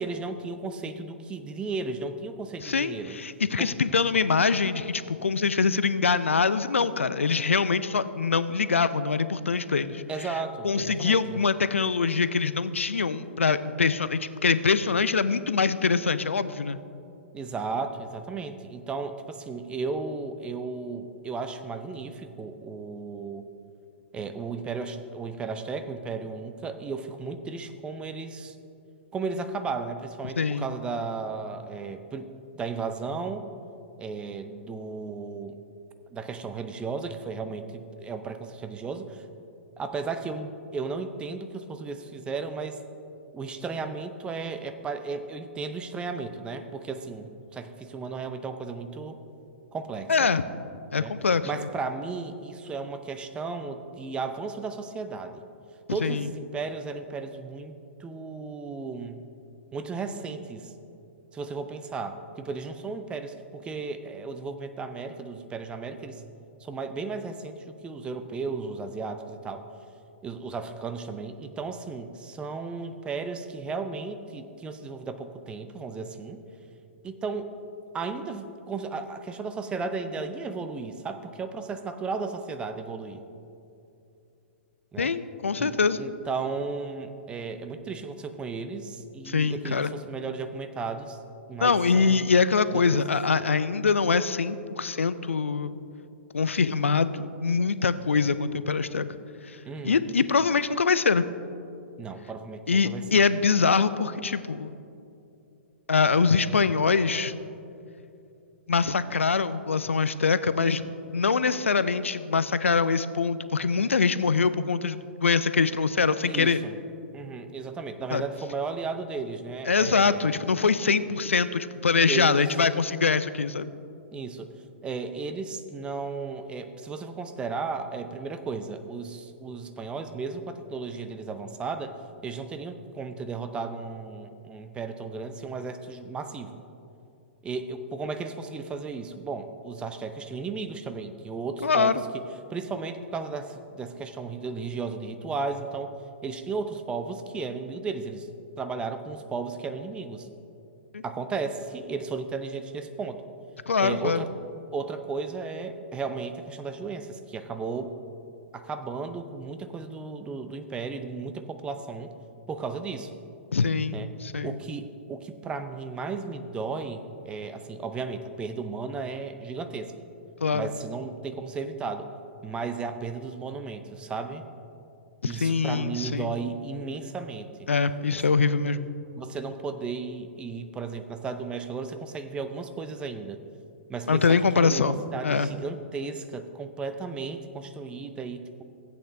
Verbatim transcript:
eles não tinham conceito do que, de dinheiro, eles não tinham conceito Sim. de dinheiro. E fica se pintando uma imagem de que, tipo, como se eles tivessem sido enganados. E não, cara, eles realmente só não ligavam, não era importante pra eles. Exato. Conseguir alguma tecnologia que eles não tinham pra impressionar, porque era impressionante, era muito mais interessante, é óbvio, né? Exato, exatamente. Então, tipo assim, eu, eu, eu acho magnífico o, é, o, Império, o Império Azteca, o Império Inca, e eu fico muito triste como eles... Como eles acabaram, né? Principalmente Sim. por causa da, é, da invasão, é, do, da questão religiosa, que foi realmente é um preconceito religioso. Apesar que eu, eu não entendo o que os portugueses fizeram, mas o estranhamento é, é, é... Eu entendo o estranhamento, né? Porque, assim, o sacrifício humano realmente é uma coisa muito complexa. É, é né? complexo. Mas, para mim, isso é uma questão de avanço da sociedade. Todos Sim. esses impérios eram impérios muito... muito recentes, se você for pensar. Tipo, eles não são impérios... Porque é, o desenvolvimento da América, dos impérios da América, eles são mais, bem mais recentes do que os europeus, os asiáticos e tal. E os, os africanos também. Então, assim, são impérios que realmente tinham se desenvolvido há pouco tempo, vamos dizer assim. Então, ainda... A questão da sociedade ainda ia evoluir, sabe? Porque é o processo natural da sociedade evoluir. Né? Sim, com certeza. Então, é, é muito triste o que aconteceu com eles. E Sim, eu queria que fossem melhores documentados. Não, e, e é aquela coisa, a, a, ainda não é cem por cento confirmado muita coisa quanto ao Império Azteca. Hum. E, e provavelmente nunca vai ser, né? Não, provavelmente e, nunca vai ser. E é bizarro porque, tipo, a, os espanhóis massacraram a população azteca, mas não necessariamente massacraram esse ponto, porque muita gente morreu por conta de doença que eles trouxeram sem Isso. querer. Uhum, exatamente. Na verdade, foi o maior aliado deles, né? É, exato. É... Tipo, não foi cem por cento tipo, planejado. Eles... A gente vai conseguir ganhar isso aqui, sabe? Isso. É, eles não... É, se você for considerar, é, primeira coisa, os, os espanhóis, mesmo com a tecnologia deles avançada, eles não teriam como ter derrotado um, um império tão grande sem um exército massivo. E como é que eles conseguiram fazer isso? Bom, os astecas tinham inimigos também, tinham outros claro. povos que, principalmente por causa dessa, dessa questão religiosa de rituais, então eles tinham outros povos que eram inimigos deles, eles trabalharam com os povos que eram inimigos. Acontece, eles foram inteligentes nesse ponto. Claro, é, claro. Outra, outra coisa é realmente a questão das doenças, que acabou acabando com muita coisa do, do, do Império e de muita população por causa disso. Sim, né? sim. O que, o que para mim mais me dói é, assim, obviamente, a perda humana é gigantesca. Claro. Mas isso não tem como ser evitado. Mas é a perda dos monumentos, sabe? Isso sim, pra mim sim. me dói imensamente. É, isso é horrível mesmo. Você não poder ir, ir, por exemplo, na Cidade do México, agora você consegue ver algumas coisas ainda. Mas não tem nem comparação. É uma cidade é. gigantesca, completamente construída e, tipo,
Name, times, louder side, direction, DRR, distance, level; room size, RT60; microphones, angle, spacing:
voice 1, 0.0-3.2 3.6-3.7 10.1-11.4 17.3-23.4 24.1-28.6 29.1-33.5 34.0-35.6 36.1-39.3 39.8-42.8 43.3-49.2 49.7-50.3 51.0-51.2 51.4-55.4 55.9-57.7 58.0-59.2 59.7-60.7 61.3-66.2 66.6-69.6 70.2-76.4 77.0-77.5 77.9-83.2 84.9-85.1 85.6-91.2 91.5-92.2 92.7-93.0 99.7-100.0 102.0-103.1 116.2-116.8 117.1-120.2 122.1-122.5 124.1-124.5 124.8-132.0 132.2-136.6 137.4-145.9 146.2-148.3 148.6-150.3 151.0-153.2 153.8-154.3 154.7-157.9 158.5-162.1 162.5-163.2 163.9-164.1 164.4-169.9 170.5-172.1 172.4-174.4 175.2-177.7 178.4-178.5 179.2-183.4 183.9-188.6, right 4 dB, 15° right, 9 dB, 0.6 m, -34 dB
voice 2, 2.6-10.0 10.6-16.8 30.4-30.7 50.1-50.4 50.9-51.4 56.0-56.3 85.0-86.0 89.3-89.9 91.6-95.7 96.3-99.1 99.8-101.2 102.7-104.8 105.9-107.3 108.7-110.9 111.1-116.6 118.1-118.2 119.7-123.7 141.6-142.0 150.9-151.0 153.7-154.2 163.5-164.6 170.4-170.7 175.2-176.3 177.7-178.9 184.1-185.0 185.2-185.5, left 5 dB, 80° left, 14 dB, 0.4 m, -24 dB
15.5 x 8.5 x 2.6 m, 2.7 s
figure-of-eight pair, 115°, 7 cm